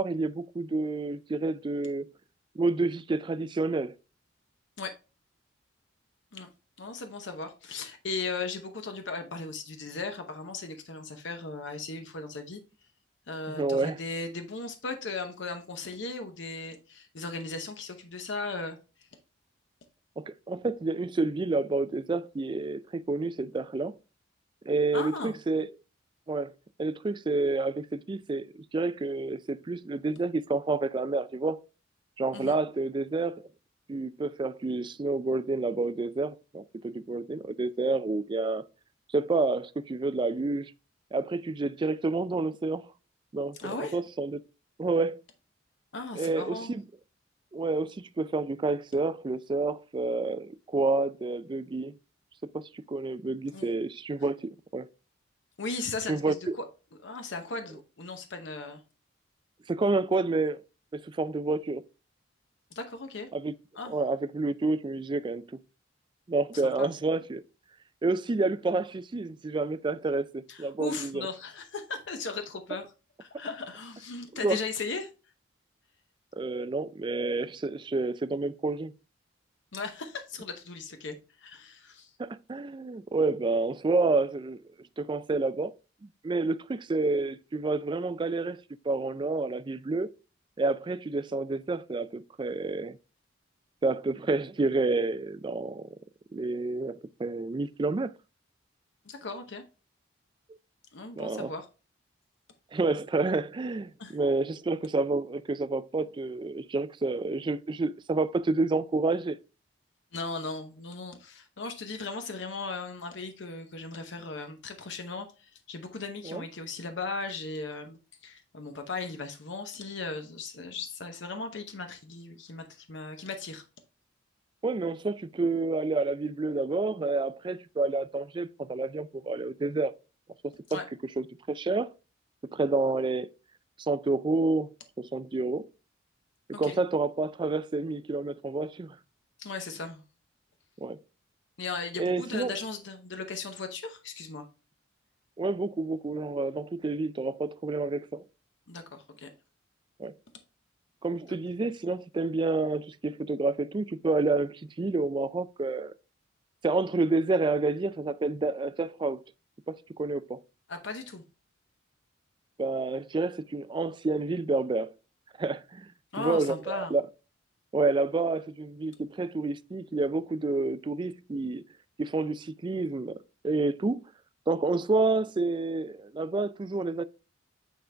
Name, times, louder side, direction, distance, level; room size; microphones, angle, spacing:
voice 1, 0.0-2.1 2.6-3.9 13.5-14.0 20.2-23.9 24.7-25.7 26.3-26.5 26.8-31.6 32.2-33.5 33.9-38.6 39.1-40.7 41.1-42.9 43.3-44.4 44.8-45.2 46.2-46.8 47.5-51.9 52.5-54.9 56.1-56.6 59.7-60.6 60.9-61.8 63.3-63.5 63.9-65.4 66.3-67.4 68.0-71.3 74.4-74.6 76.3-78.9 82.2-84.6 85.0-85.7 86.0-90.1 90.6-93.0 93.8-95.9 96.3-98.1 101.2-101.5 102.7-109.4 116.2-116.4 124.6-129.9 130.7-130.8 131.2-131.9 132.5-133.3 133.8-135.7 136.6-139.0 140.8-141.0 142.0-142.5 145.4-148.2 150.0-150.1 151.0-155.9 156.6-159.2 159.7-160.4 162.6-164.9 165.4-165.9 166.2-167.0 167.7-171.6 172.0-173.2 173.4-174.0 174.5-177.0, right 3 dB, 25° right, 0.3 m, -29 dB
voice 2, 6.8-12.6 13.3-18.8 24.9-25.3 25.6-25.7 32.3-32.5 43.6-44.0 45.9-46.7 53.5-53.7 55.6-56.6 57.0-58.8 62.7-63.3 63.8-64.0 66.6-66.9 70.5-72.9 73.2-75.1 79.7-82.1 99.1-99.6 100.9-101.7 104.0-104.2 110.1-123.6 130.7-130.8 136.5-136.8 139.4-140.0 141.6-144.5 148.7-149.3 160.7-161.2 166.1-166.9, left 3 dB, 65° left, 0.8 m, -37 dB
9.2 x 3.8 x 3.4 m
head